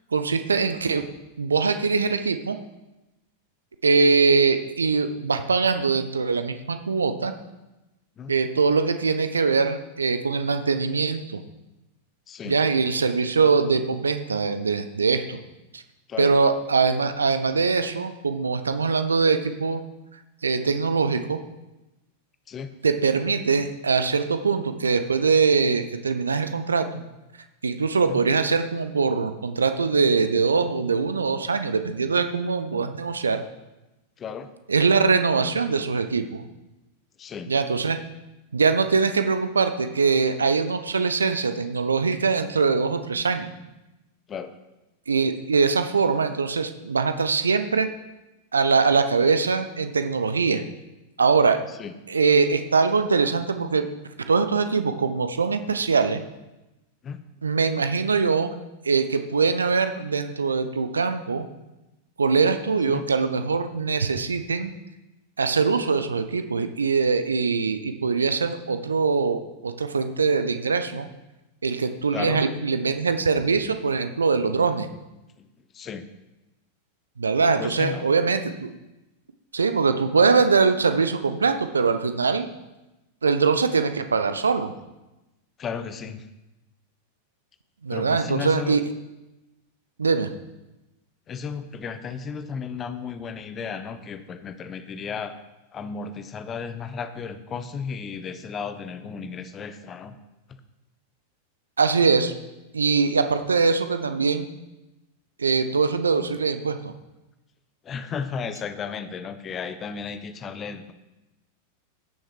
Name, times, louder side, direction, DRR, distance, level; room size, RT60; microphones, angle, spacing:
voice 1, 0.1-1.0 1.4-2.6 3.8-7.3 8.3-11.4 12.5-15.4 15.7-15.8 16.2-19.8 20.4-21.4 22.8-27.0 27.6-33.4 34.7-36.4 37.5-38.0 38.5-43.5 45.1-47.9 48.5-50.6 51.2-51.6 52.1-53.8 54.3-56.2 57.4-58.5 58.8-61.4 62.2-64.7 65.4-71.1 71.6-74.9 77.2-78.8 79.5-82.5 83.2-84.7 87.8-88.8 90.0-90.3 101.8-102.3 102.7-104.5 105.4-106.9, right 4 dB, 75° right, 9 dB, 0.8 m, -22 dB
voice 2, 12.3-12.6 16.1-16.4 22.5-22.7 28.1-28.2 34.2-34.5 37.2-37.5 44.3-44.5 51.7-51.9 57.0-57.2 62.9-63.1 72.1-72.4 75.4-76.0 77.6-78.1 85.6-86.3 87.9-88.8 91.3-95.4 95.7-100.2 107.8-110.9, left 6 dB, 25° left, 10 dB, 1.0 m, -34 dB
16.0 x 6.5 x 4.8 m, 1.0 s
figure-of-eight pair, 90°, 0 cm